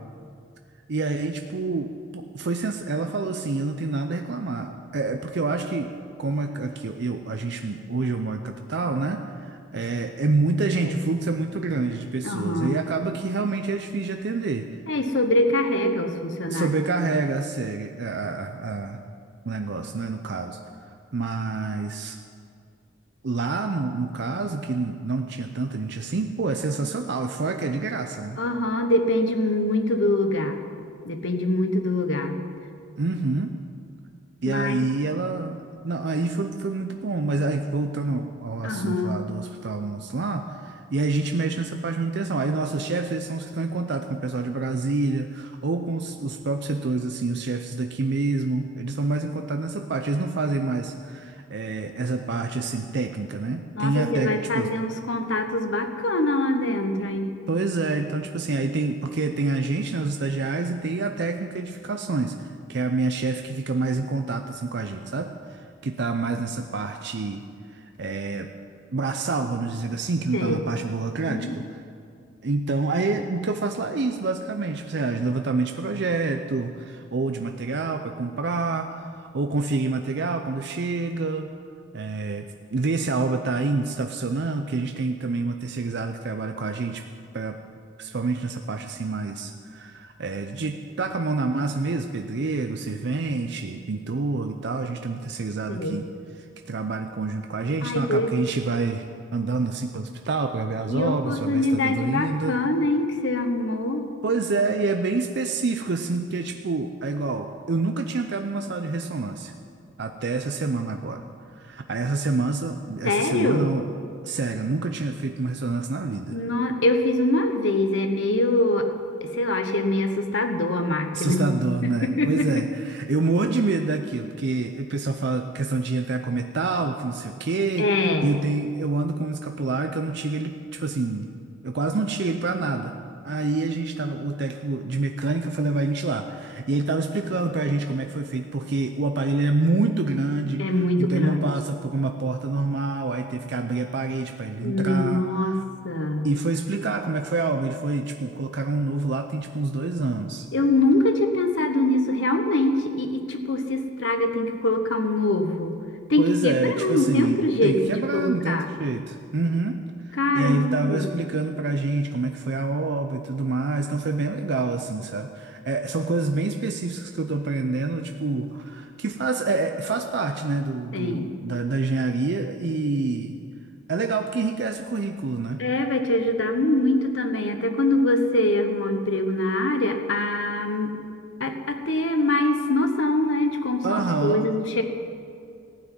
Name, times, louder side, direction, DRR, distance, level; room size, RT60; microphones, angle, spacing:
voice 1, 0.9-5.9 6.2-14.7 16.5-19.0 19.4-22.2 23.2-28.4 33.0-33.5 34.4-54.7 56.9-57.1 57.5-67.4 67.7-68.5 68.9-71.8 72.4-81.5 81.9-87.0 87.3-87.6 88.0-96.1 96.4-99.0 99.3-102.6 104.2-109.5 110.0-111.2 111.5-113.8 114.2-116.4 121.1-127.9 128.2-131.3 131.6-132.9 133.2-140.6 141.0-145.6 146.2-150.5 156.2-159.8 160.0-173.4 173.9-175.6 183.8-184.5, right 3 dB, 65° right, 6 dB, 0.6 m, -27 dB
voice 2, 12.2-12.8 14.9-16.7 17.0-17.1 28.4-30.6 31.0-32.3 34.5-34.9 38.6-39.1 53.8-57.3 70.3-70.6 71.3-71.5 95.7-96.0 97.8-98.3 100.9-104.1 113.0-113.7 116.3-118.9 119.2-121.5 121.8-122.4 127.8-128.4 140.6-141.5 144.6-145.6 145.8-146.3 150.5-155.7 156.1-158.7 160.2-161.1 170.9-171.3 175.6-180.9 181.4-184.8, left 1 dB, 90° left, 7 dB, 1.1 m, -23 dB
14.5 x 6.0 x 9.8 m, 2.3 s
head